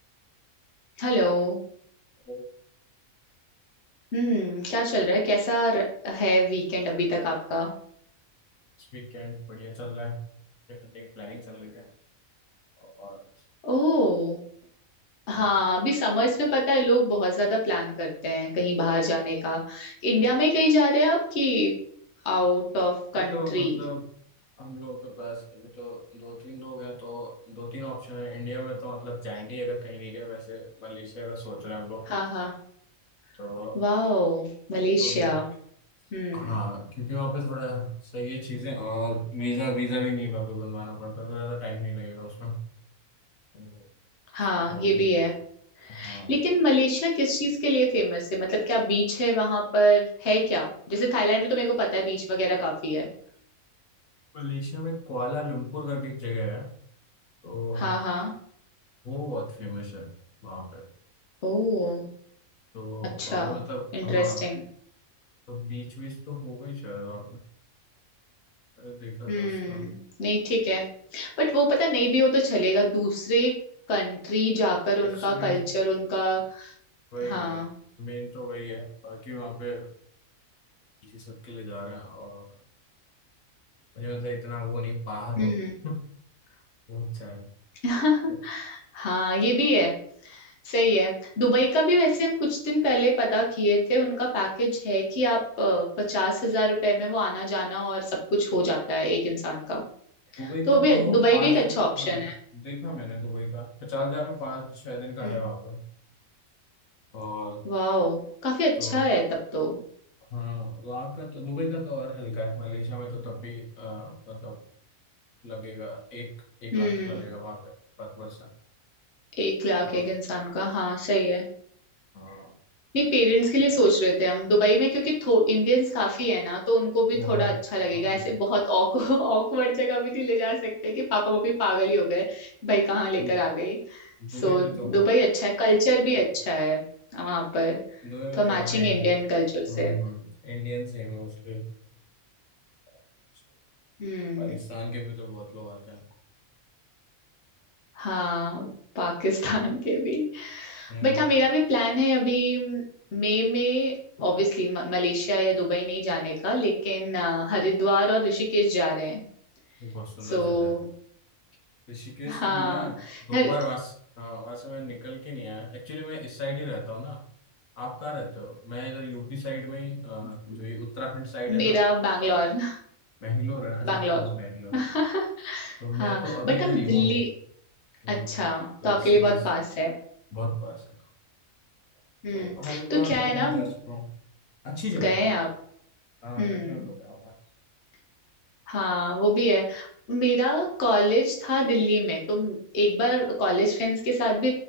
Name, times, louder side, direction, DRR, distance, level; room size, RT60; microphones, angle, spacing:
voice 1, 1.0-1.6 4.1-7.7 13.6-14.4 15.3-21.7 22.2-23.8 32.1-32.5 33.7-35.5 36.1-36.5 44.3-45.3 45.8-53.1 57.7-58.3 61.4-62.1 63.2-63.6 63.9-64.6 69.3-70.9 71.1-73.5 73.9-76.7 77.2-77.7 85.4-85.7 87.8-90.0 90.2-99.8 100.3-102.3 105.2-105.4 107.6-109.8 116.7-117.2 119.4-121.4 122.9-136.8 137.1-137.8 138.4-139.9 144.0-144.6 147.9-148.7 148.9-152.8 153.1-153.9 154.2-159.3 160.2-160.9 162.3-163.5 171.5-172.8 173.8-174.2 174.7-177.3 178.1-179.9 182.2-183.6 184.9-185.5 186.4-186.9 188.7-194.5, equal, 55° left, 0 dB, 1.2 m, -25 dB
voice 2, 8.8-10.2 10.7-11.9 12.8-13.2 15.3-15.6 23.1-24.1 24.6-32.1 33.4-33.8 35.0-35.4 36.3-42.6 43.5-43.8 44.7-45.2 45.9-46.3 54.3-56.7 57.4-57.9 59.0-60.1 60.4-60.9 62.7-64.4 65.5-67.4 68.8-69.9 75.0-75.6 77.1-77.6 78.0-79.9 81.0-82.5 83.9-85.6 85.8-86.0 86.9-87.5 88.3-88.4 100.4-102.2 102.5-105.8 107.1-107.7 108.8-109.1 110.3-114.6 115.4-116.3 116.6-118.5 119.8-120.1 122.1-122.5 127.1-127.6 127.9-128.2 133.2-133.5 134.2-135.1 138.0-139.1 139.7-141.7 144.4-146.0 150.9-151.2 159.8-160.7 161.9-163.0 163.3-167.2 167.8-171.8 173.2-174.8 175.8-177.2 178.0-178.4 178.8-179.5 180.3-181.0 182.3-184.1 184.6-185.2 186.2-187.3, left 1 dB, 70° left, 0 dB, 1.3 m, -34 dB
4.1 x 3.7 x 2.9 m, 0.62 s
omnidirectional pair, 1.5 m